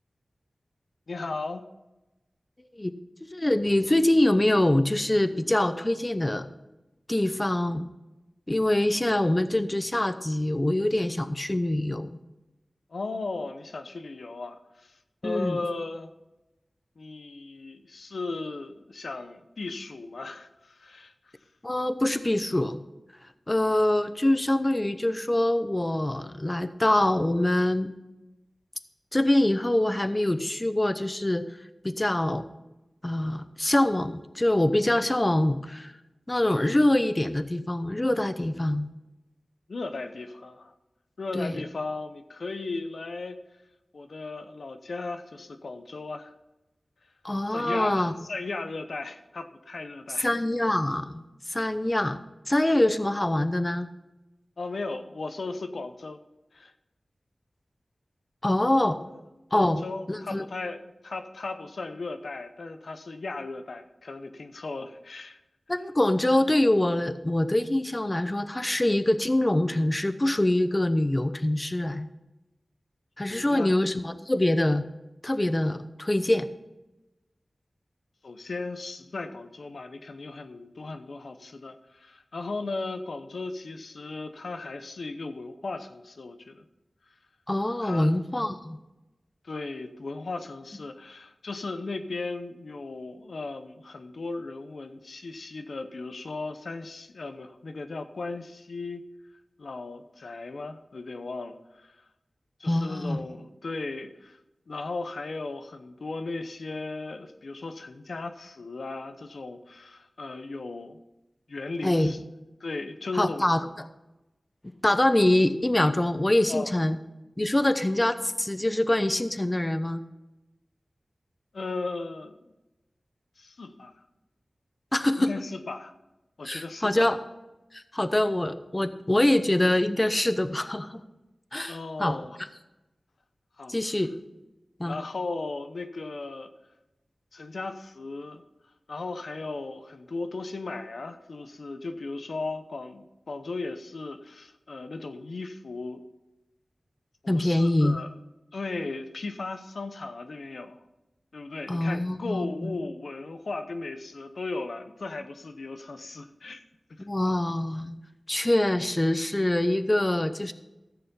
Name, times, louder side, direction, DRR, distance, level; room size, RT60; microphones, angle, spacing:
voice 1, 1.1-1.6 12.9-15.0 15.2-16.1 17.0-21.3 39.7-40.7 41.2-43.4 43.9-46.3 47.5-50.3 54.6-56.2 56.5-56.7 59.1-59.2 59.5-65.4 73.3-73.8 78.2-86.6 87.8-88.2 89.4-99.1 99.6-102.1 102.6-104.4 104.7-111.0 111.5-112.2 112.6-113.5 116.5-116.7 121.5-122.3 123.4-124.0 125.2-125.9 126.4-127.0 131.7-132.4 133.6-134.0 134.8-136.5 137.3-138.4 138.9-146.0 147.2-148.1 148.5-150.8 151.3-156.6, left 3 dB, 80° left, 7 dB, 0.8 m, -36 dB
voice 2, 3.3-6.5 7.1-7.9 8.5-12.1 15.2-15.6 21.6-22.8 23.5-27.9 29.1-31.4 31.8-32.4 33.0-35.9 36.3-38.9 41.3-41.6 47.2-48.1 50.2-51.2 51.5-52.2 52.5-53.9 58.4-59.0 59.5-59.8 60.1-60.4 65.7-72.1 73.2-74.8 75.2-76.5 87.5-88.8 102.7-103.2 111.8-112.1 113.1-113.9 114.8-117.0 117.4-120.0 124.9-125.3 126.4-127.2 127.7-131.0 131.5-132.2 133.7-134.1 134.8-135.0 147.3-148.0 151.7-152.8 157.0-158.0 158.3-160.5, left 1 dB, 25° left, 11 dB, 0.7 m, -24 dB
14.0 x 6.9 x 5.5 m, 0.99 s
wide cardioid pair, 50°, 0 cm